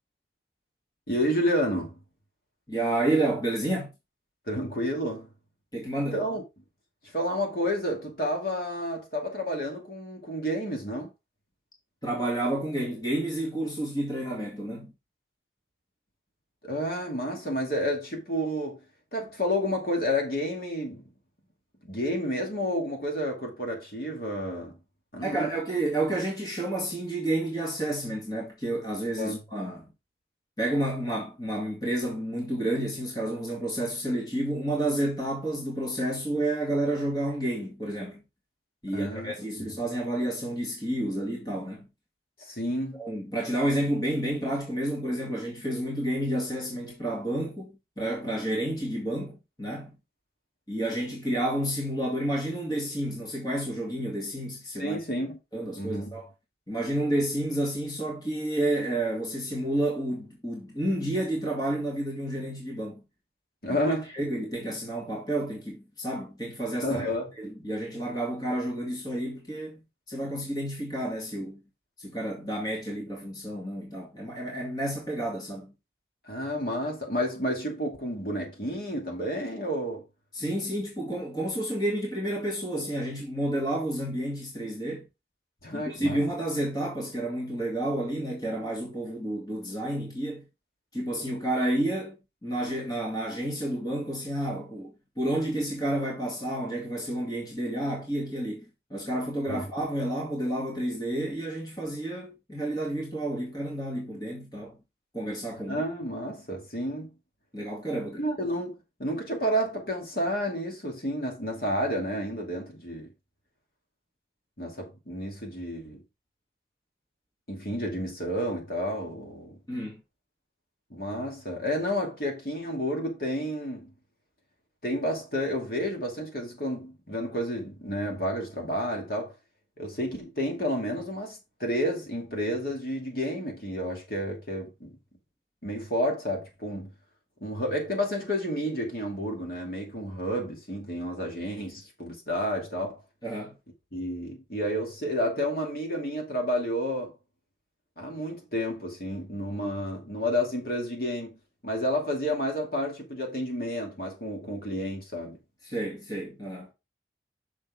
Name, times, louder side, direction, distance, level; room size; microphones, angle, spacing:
voice 1, 1.1-2.0 4.5-5.3 6.1-6.4 7.1-11.1 16.6-18.8 19.1-21.1 21.8-24.8 25.1-25.5 29.2-29.3 38.9-39.7 42.4-43.0 54.8-55.4 55.8-56.2 63.6-64.1 66.8-67.2 76.3-80.0 85.6-86.2 99.5-99.6 105.7-107.1 108.2-113.1 114.6-116.0 117.5-119.6 120.9-123.9 124.8-129.3 129.8-134.9 135.6-136.9 137.4-143.0 143.9-147.1 148.0-155.4, equal, 55° left, 2.8 m, -30 dB
voice 2, 2.7-3.9 5.7-6.2 12.0-14.9 25.2-29.9 30.6-38.2 38.8-41.9 43.0-50.0 50.7-55.0 55.5-56.3 56.7-63.0 63.7-63.8 64.1-69.8 70.1-71.6 72.0-75.7 80.3-85.1 85.7-90.4 90.9-104.8 105.1-105.8 107.5-108.2 119.7-120.0 143.2-143.6 155.6-156.7, right 1 dB, 20° left, 2.2 m, -30 dB
6.5 x 6.2 x 3.7 m
head